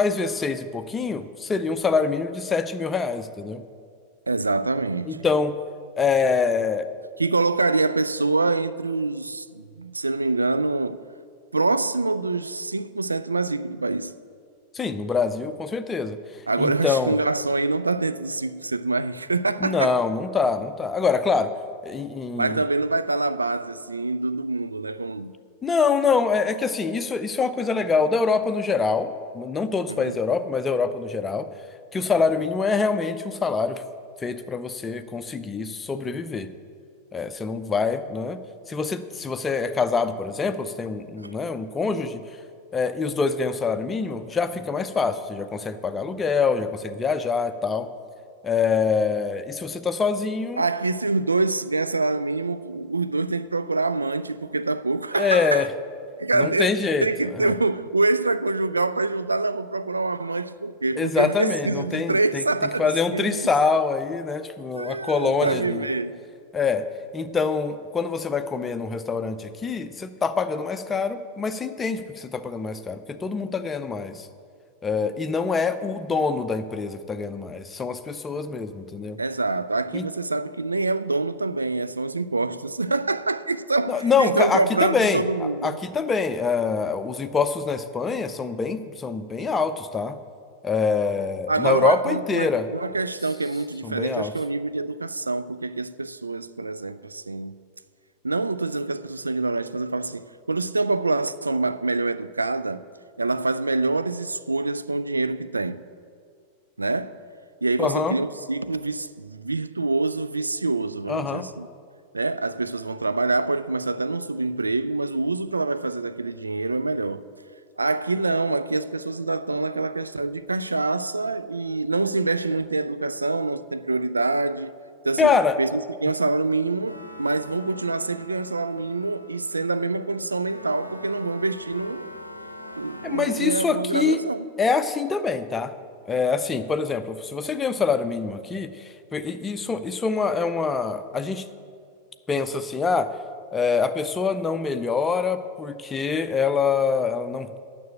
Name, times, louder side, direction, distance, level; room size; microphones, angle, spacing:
voice 1, 0.0-3.6 5.1-5.5 6.0-6.9 14.7-16.2 16.6-17.1 19.6-21.5 21.8-22.6 25.6-31.5 31.9-33.8 34.2-36.5 37.1-38.4 38.7-42.2 42.7-47.9 48.4-50.6 55.1-55.7 56.3-57.1 57.3-57.5 61.0-65.9 66.5-66.9 67.1-74.3 74.8-79.2 79.9-80.1 83.9-90.2 90.6-92.7 93.8-94.3 107.8-108.2 111.1-111.5 125.2-125.6 133.0-134.2 134.6-135.7 136.1-141.4 142.3-143.1 143.5-147.5, left 5 dB, 15° left, 0.6 m, -25 dB
voice 2, 4.3-5.2 7.2-11.0 11.5-14.1 16.5-20.0 22.3-25.3 29.9-30.2 41.2-41.3 50.6-55.7 56.2-56.7 57.0-63.5 64.7-66.2 79.2-85.8 91.5-97.5 98.2-102.9 103.2-105.8 106.8-107.2 107.6-111.7 112.1-117.2 117.8-124.7 125.0-125.3 125.6-132.1 132.7-134.5, right 3 dB, 80° right, 0.3 m, -25 dB
sound 1, 126.9-133.4, left 1 dB, 90° left, 0.7 m, -43 dB
9.4 x 6.8 x 8.3 m
figure-of-eight pair, 90°, 0 cm